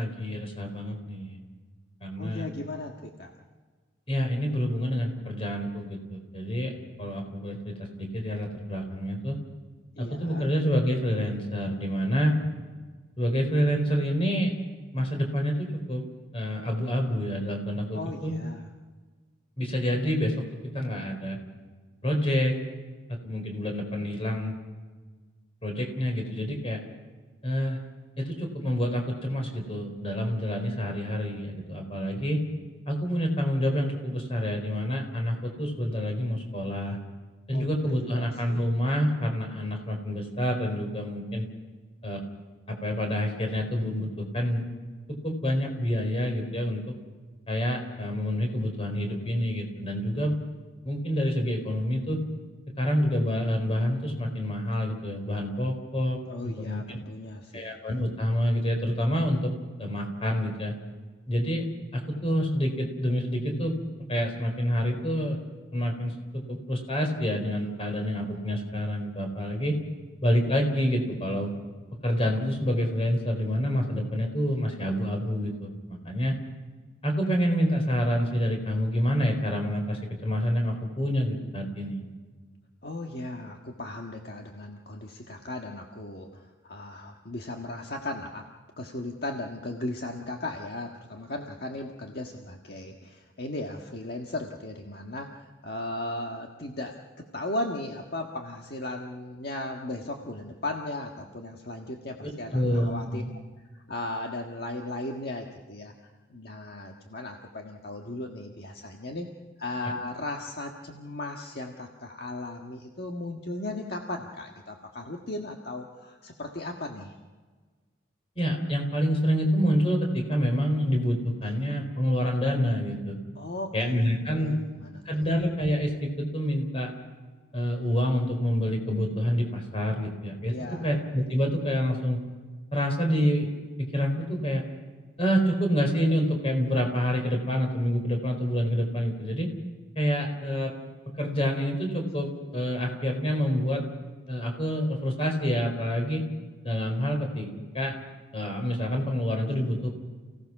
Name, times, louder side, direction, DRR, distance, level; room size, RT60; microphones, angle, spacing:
voice 1, 0.0-1.4 2.0-2.5 4.1-6.7 7.0-9.4 10.0-12.4 13.2-14.5 14.9-16.0 16.3-18.3 19.6-20.3 20.7-21.4 22.0-22.6 23.2-24.6 25.6-26.8 27.4-27.8 28.2-32.4 32.9-37.0 37.5-41.5 42.0-42.2 42.7-44.6 45.2-46.9 47.5-50.4 50.8-52.2 52.8-57.0 57.5-59.5 59.8-60.7 61.3-61.7 61.9-63.7 64.1-65.4 65.7-69.8 70.2-71.5 72.0-76.4 77.0-82.0 102.2-103.3 118.4-123.2 123.7-124.6 125.0-126.9 127.5-130.5 130.8-132.2 132.7-133.5 133.8-134.7 135.2-139.5 140.0-140.7 141.2-143.8 144.3-146.2 146.6-148.0 148.3-149.9, equal, 30° left, 3 dB, 4.4 m, -27 dB
voice 2, 2.2-3.3 10.0-10.5 17.9-18.7 37.5-38.7 56.3-57.6 82.8-88.5 88.8-103.2 103.7-105.9 106.3-109.3 109.6-117.1 123.3-123.7 124.3-124.5 124.8-125.2 130.5-130.9, left 2 dB, 55° left, 1 dB, 1.6 m, -36 dB
29.5 x 17.5 x 6.1 m, 1.4 s
head